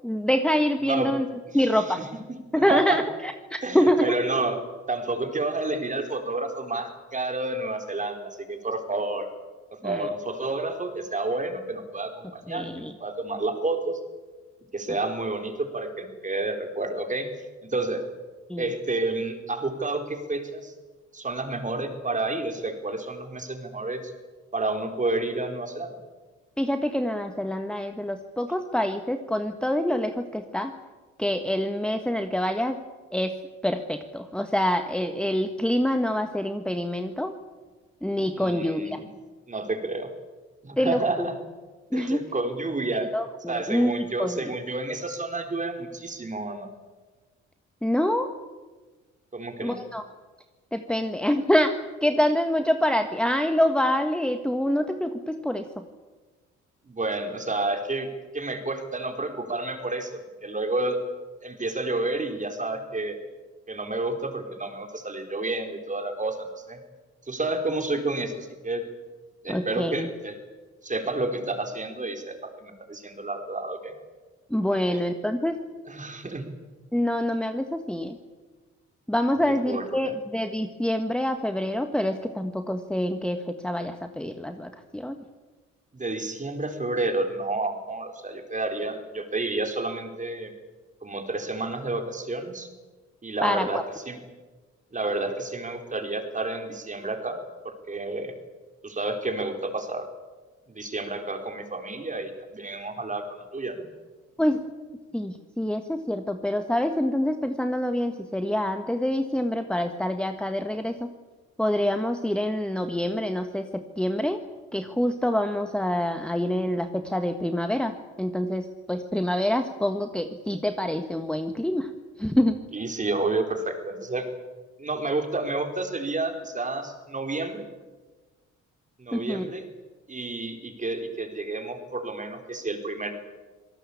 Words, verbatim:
Deja ir viendo No, mi ropa. pero no, tampoco es que vas a elegir al fotógrafo más caro de Nueva Zelanda, así que por favor, por favor, un Mm, fotógrafo que sea bueno, que nos pueda acompañar, que nos sí. pueda tomar las fotos y que sea muy bonito para que nos quede de recuerdo, ¿ok? Entonces, Sí. este, ¿has buscado qué fechas son las mejores para ir? O sea, ¿cuáles son los meses mejores para uno poder ir a Nueva Zelanda? Fíjate que Nueva Zelanda es de los pocos países, con todo y lo lejos que está, que el mes en el que vayas es perfecto. O sea, el, el clima no va a ser impedimento ni con lluvia. Mm, no te creo. Te lo juro. Con Te lluvia. lo O sea, juro. según Ni yo, con según lluvia. yo en esa zona llueve muchísimo, ¿no? No, ¿Cómo que no? bueno, depende. ¿Qué tanto es mucho para ti? Ay, lo vale. Tú no te preocupes por eso. Bueno, o sea, es que, que me cuesta no preocuparme por eso, que luego empieza a llover y ya sabes que, que no me gusta porque no me gusta salir lloviendo y toda la cosa, entonces, tú sabes cómo soy con eso, así que Ok. espero que eh, sepas lo que estás haciendo y sepas que me estás diciendo la verdad, ¿ok? Bueno, entonces, no, no me hables así, ¿eh? Vamos a No decir importa. que de diciembre a febrero, pero es que tampoco sé en qué fecha vayas a pedir las vacaciones. De diciembre a febrero, no, amor, o sea, yo quedaría, yo pediría solamente como tres semanas de vacaciones y la ¿Para verdad es que cuándo? sí, la verdad es que sí me gustaría estar en diciembre acá, porque tú sabes que me gusta pasar diciembre acá con mi familia y también ojalá con la tuya. Pues sí, sí, eso es cierto, pero sabes, entonces pensándolo bien, si sería antes de diciembre para estar ya acá de regreso, podríamos ir en noviembre, no sé, septiembre, que justo vamos a, a ir en la fecha de primavera. Entonces, pues primavera supongo que sí te parece un buen clima. Y sí, obvio, perfecto. Entonces, no, me gusta, me gusta sería quizás noviembre, Ujú. noviembre y, y que, y que lleguemos por lo menos que si el primero.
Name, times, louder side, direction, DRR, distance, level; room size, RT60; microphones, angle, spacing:
voice 1, 0.0-1.3 1.5-2.0 2.5-4.2 9.8-10.1 12.5-12.9 18.5-18.7 26.6-30.7 31.2-32.8 33.1-33.3 33.6-37.3 38.0-39.0 40.8-41.3 41.9-42.2 43.1-44.5 47.8-48.3 49.6-50.0 50.7-51.7 52.0-55.8 69.5-70.1 74.5-75.6 76.9-78.2 79.1-85.2 93.4-93.8 104.4-104.6 105.1-111.1 111.6-114.4 114.7-121.9 122.2-122.6 129.1-129.5, left 1 dB, 5° left, 6 dB, 1.5 m, -26 dB
voice 2, 2.0-3.0 3.6-9.3 9.8-14.0 14.7-17.3 17.6-18.0 18.6-20.7 21.1-24.1 24.5-25.9 38.4-39.1 39.5-40.1 40.6-41.4 41.9-43.1 43.5-46.7 49.3-49.8 56.9-61.0 61.4-63.2 63.7-66.8 67.3-68.8 69.4-70.4 70.8-73.9 74.7-75.0 75.9-76.5 79.7-80.0 85.9-90.5 91.0-92.7 93.2-94.2 94.9-97.4 97.6-98.3 98.8-100.1 100.7-103.9 122.7-124.3 124.8-127.7 129.0-129.7 130.1-133.1, right 2 dB, 25° right, 5 dB, 4.1 m, -30 dB
26.5 x 18.0 x 8.6 m, 1.3 s
cardioid pair, 90°, 30 cm